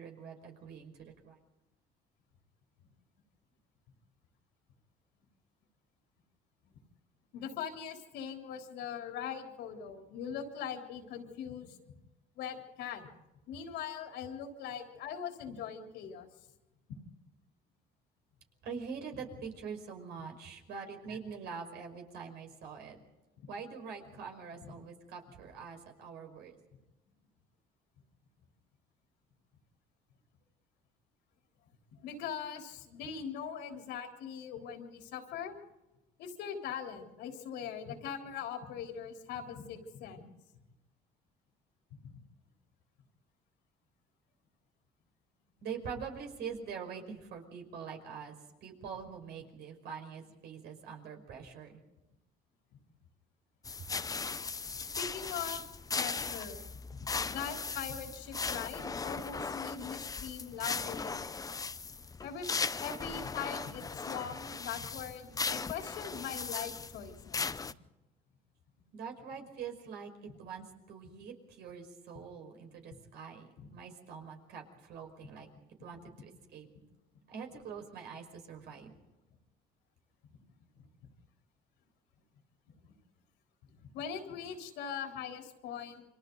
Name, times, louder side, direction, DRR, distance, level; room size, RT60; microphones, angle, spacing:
voice 1, 0.0-1.4 18.6-23.0 23.5-26.6 45.6-51.8 68.9-70.1 70.4-75.5 75.8-76.7 77.3-78.9, right 6 dB, 75° right, 3 dB, 5.4 m, -44 dB
voice 2, 7.3-12.0 12.4-13.1 13.5-16.3 23.4-23.5 24.6-24.7 32.0-35.5 36.2-40.3 42.0-42.2 54.8-55.6 56.0-56.6 57.0-61.4 62.2-62.5 62.8-67.4 70.3-70.4 73.6-73.7 80.2-80.3 80.8-80.9 82.7-82.8 83.6-86.0, left 7 dB, 85° left, 3 dB, 3.7 m, -41 dB
sound 1, 53.6-67.7, left 4 dB, 20° left, 0.7 m, -38 dB
29.5 x 25.0 x 4.0 m, 1.0 s
cardioid pair, 110°, 17 cm